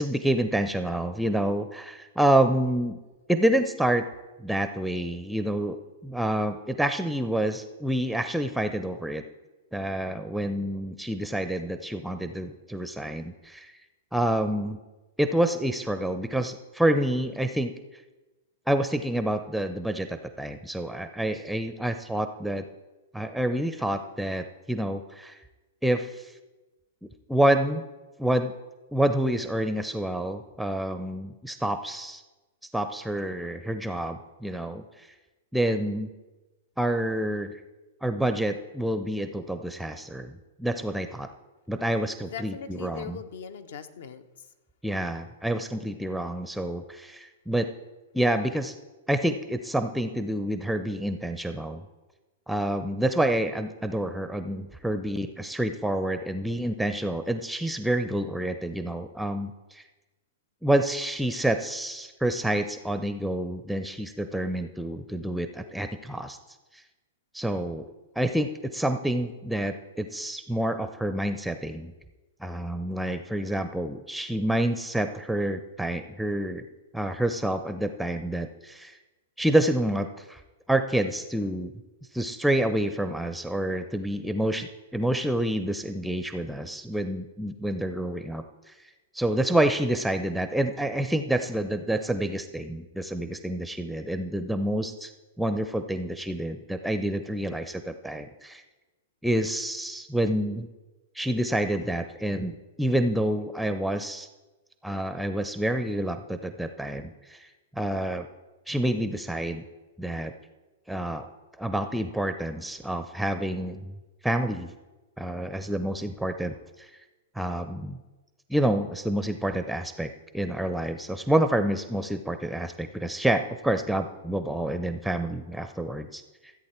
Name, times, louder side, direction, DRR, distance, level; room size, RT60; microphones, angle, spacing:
voice 1, 0.0-3.0 3.3-4.0 4.4-5.8 6.0-9.2 9.7-13.8 14.1-14.8 15.2-17.7 18.7-22.6 23.1-25.4 25.8-26.3 27.3-27.8 28.2-28.5 28.9-32.2 32.7-35.1 35.5-36.1 36.8-37.6 38.0-41.3 41.7-43.2 44.8-47.7 48.1-48.7 49.1-51.8 52.5-59.8 60.6-66.4 67.3-67.8 68.2-71.9 72.4-76.6 76.9-79.0 79.4-80.4 80.7-81.7 82.1-88.7 89.1-95.1 95.4-98.6 99.2-100.7 101.1-104.3 104.8-107.5 107.8-108.3 108.7-109.6 110.0-110.3 110.9-111.3 111.6-113.9 114.2-114.7 115.2-116.9 117.4-118.0 118.5-120.1 120.3-126.5, right 1 dB, ahead, 8 dB, 0.5 m, -28 dB
voice 2, 42.2-44.5, left 7 dB, 70° left, 9 dB, 0.9 m, -40 dB
14.0 x 7.9 x 4.4 m, 1.1 s
hypercardioid pair, 120°, 0 cm